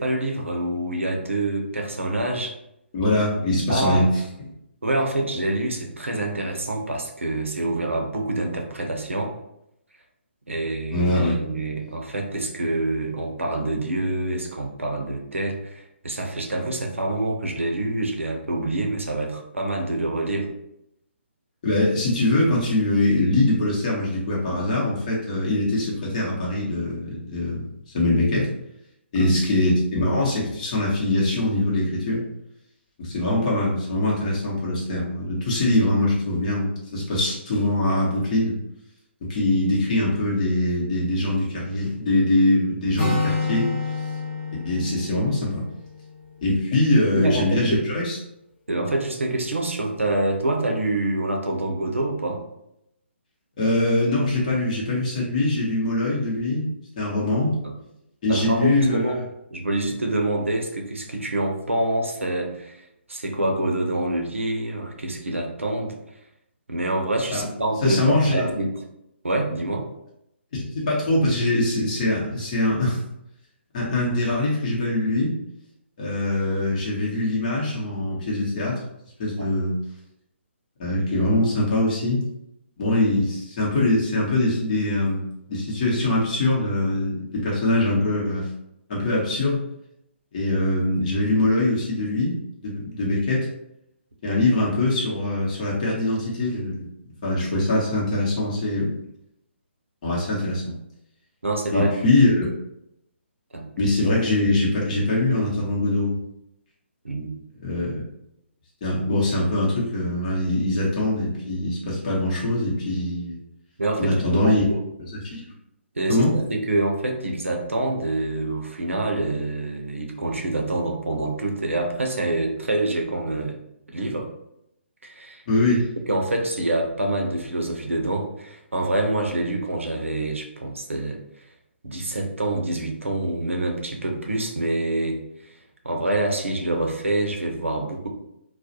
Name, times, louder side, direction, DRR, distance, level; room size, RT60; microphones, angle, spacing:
voice 1, 0.0-2.5 3.7-4.0 4.8-9.3 10.5-11.1 11.4-20.5 29.1-29.3 47.1-47.9 48.7-52.4 57.6-57.7 58.3-59.2 59.5-62.8 63.1-66.0 66.7-68.8 69.2-69.9 79.4-79.5 101.4-101.9 103.5-103.7 107.0-107.4 113.8-114.8 116.0-123.6 123.9-124.3 125.0-125.4 126.0-131.2 131.8-135.2 135.4-135.5 135.8-138.1, right 2 dB, 85° right, 2 dB, 0.5 m, -26 dB
voice 2, 2.9-4.1 4.4-4.5 10.9-11.3 21.6-27.7 27.9-28.5 29.1-32.2 33.0-38.6 39.3-43.7 44.6-45.6 46.4-48.2 53.6-56.7 57.0-57.6 58.2-59.0 67.3-67.4 67.8-68.4 70.5-73.0 73.7-75.3 76.0-78.8 79.2-79.8 80.8-82.2 82.8-85.2 85.5-88.5 88.9-89.6 90.3-93.5 94.2-96.9 97.2-98.9 100.0-100.8 101.7-102.5 103.7-106.2 107.6-108.0 108.8-113.4 114.0-114.7 115.3-115.4 116.1-116.4 125.5-125.8, left 1 dB, 40° left, -4 dB, 0.8 m, -22 dB
Acoustic guitar, 43.0-46.7, left 3 dB, 55° left, 1.1 m, -29 dB
2.3 x 2.0 x 2.7 m, 0.81 s
figure-of-eight pair, 140°, 7 cm